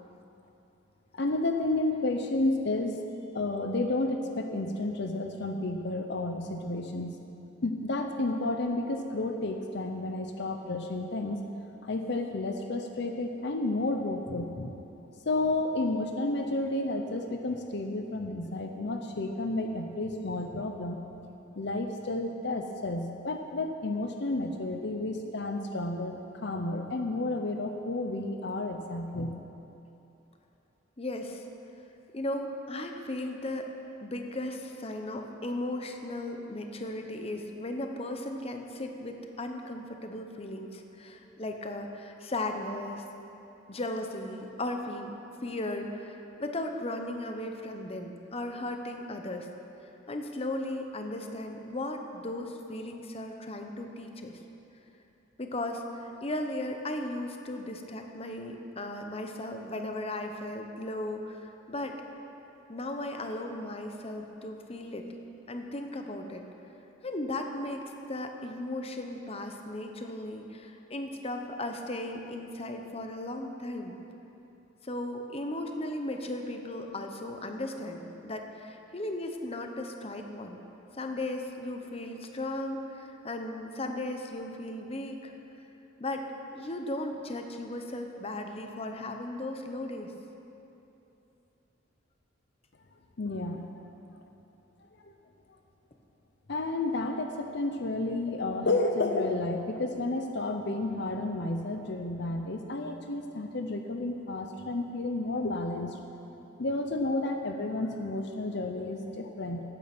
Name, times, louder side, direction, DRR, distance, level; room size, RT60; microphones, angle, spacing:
voice 1, 1.1-3.0 3.3-7.2 7.6-11.4 11.8-14.7 15.3-21.0 21.6-29.4 93.2-93.7 96.5-106.0 106.6-109.6, left 2 dB, 60° left, 5 dB, 0.7 m, -31 dB
voice 2, 31.0-31.4 32.1-33.7 34.0-43.0 43.7-45.1 45.4-49.5 50.1-54.4 55.4-55.8 56.2-62.0 62.7-65.1 65.5-66.4 67.0-74.0 74.8-80.6 80.9-85.3 86.0-90.1, left 1 dB, 30° left, 4 dB, 0.9 m, -36 dB
15.0 x 9.0 x 6.1 m, 2.9 s
head